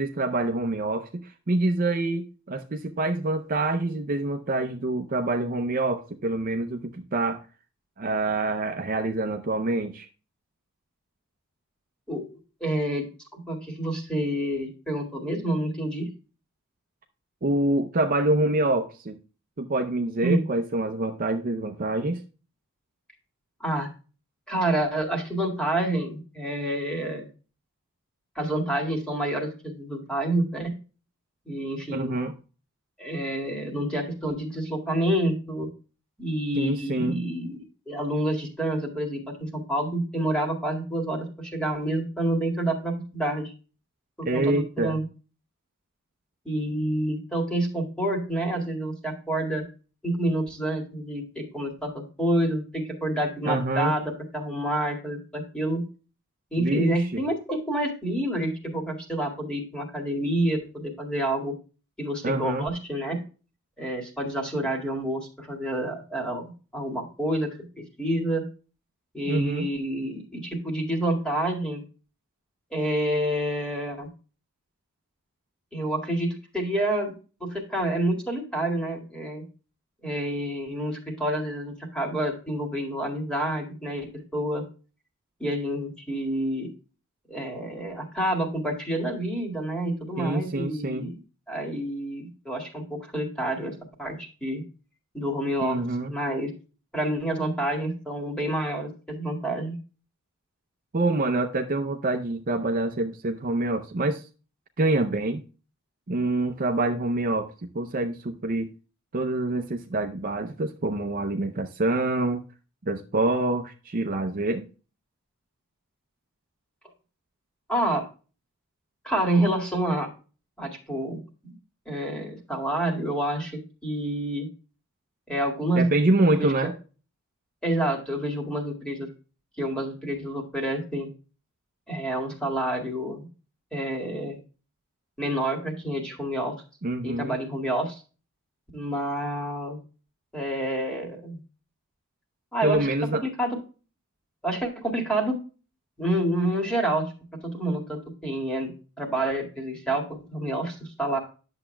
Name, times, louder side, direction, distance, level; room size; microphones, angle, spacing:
voice 1, 0.0-7.4 8.0-10.1 17.4-19.2 19.6-22.2 31.9-32.3 36.6-37.2 44.2-45.0 53.4-53.9 56.6-57.2 62.2-62.7 69.3-69.7 90.2-91.1 95.6-96.1 100.9-104.3 104.8-105.4 106.1-108.7 109.1-112.4 112.9-114.7 125.8-126.7 136.8-137.4 142.6-143.2, right 2 dB, 40° right, 0.6 m, -26 dB
voice 2, 12.6-16.1 20.2-20.4 23.6-23.9 24.5-27.3 28.4-30.7 31.5-32.1 33.0-35.7 36.2-43.5 44.2-45.0 46.5-49.6 50.0-55.8 56.5-61.6 62.0-63.2 63.8-66.4 66.7-67.6 68.0-68.4 69.1-71.8 72.7-74.1 75.7-77.1 77.4-79.4 80.0-84.7 85.4-86.7 87.3-91.2 91.5-93.7 94.0-94.6 95.1-95.8 96.1-96.5 96.9-99.8 117.7-118.1 119.0-120.1 120.6-121.6 121.9-124.5 125.3-125.9 126.4-126.5 127.6-129.1 129.6-131.1 131.9-133.3 133.7-134.4 135.2-136.6 137.0-138.0 138.7-139.8 140.3-141.4 142.5-142.9 143.2-143.5 144.4-145.4 146.0-147.1 147.4-148.7 149.0-151.2, right 1 dB, 5° left, 2.1 m, -28 dB
10.5 x 7.1 x 2.2 m
head